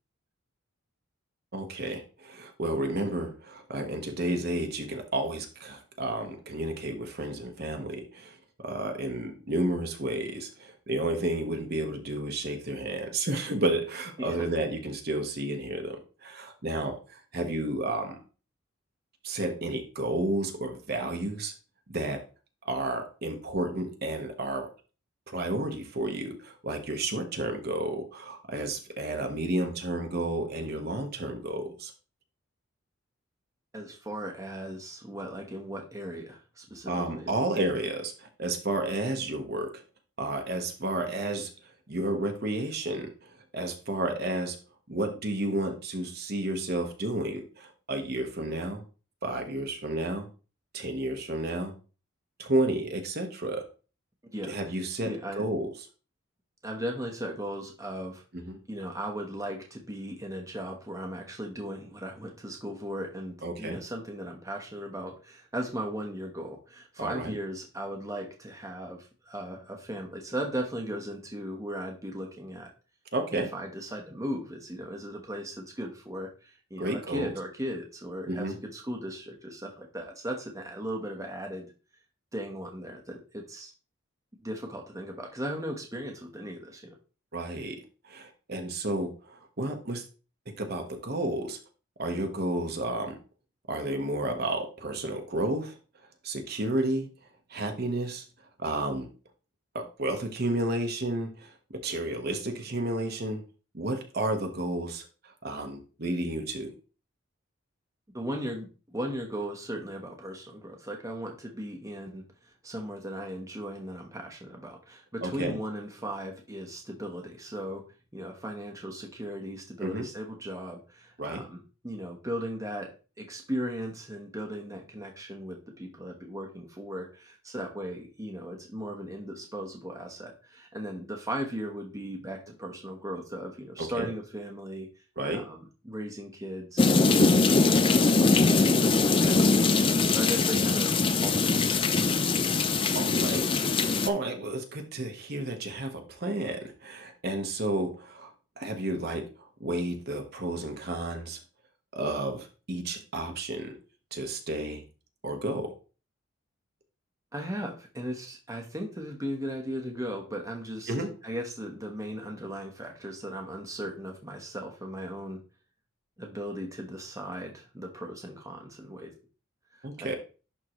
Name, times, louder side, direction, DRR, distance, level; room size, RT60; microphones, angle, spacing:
voice 1, 1.5-8.4 8.6-18.2 19.2-21.5 21.9-22.2 22.6-24.7 25.3-31.9 36.9-39.8 40.2-41.5 41.9-44.6 44.9-48.8 49.2-50.3 50.7-51.7 52.4-53.6 54.4-55.7 58.3-58.6 63.4-63.8 67.0-67.3 73.1-73.5 76.8-77.3 78.3-78.5 87.3-90.0 90.6-91.6 92.0-93.2 93.7-95.8 96.2-97.1 97.5-98.2 98.6-99.1 99.7-103.4 103.7-106.7 115.2-115.6 119.8-120.1 121.2-121.4 133.8-134.1 135.2-135.4 137.0-137.3 142.9-151.4 151.9-153.8 154.1-154.8 155.2-155.7 160.9-161.1 169.8-170.2, right 1 dB, 50° right, 4 dB, 1.1 m, -31 dB
voice 2, 33.7-37.3 54.3-54.5 55.0-55.4 56.6-58.2 58.7-72.7 73.3-81.6 82.3-83.7 84.4-87.0 108.1-117.8 118.1-122.9 123.2-134.9 135.2-138.0 138.4-142.1 157.3-160.9 161.2-165.4 166.2-169.1 169.7-170.1, equal, 15° right, 2 dB, 1.0 m, -37 dB
sound 1, 136.8-144.1, left 3 dB, 25° left, 0.4 m, -22 dB
11.0 x 3.7 x 3.0 m, 0.34 s
head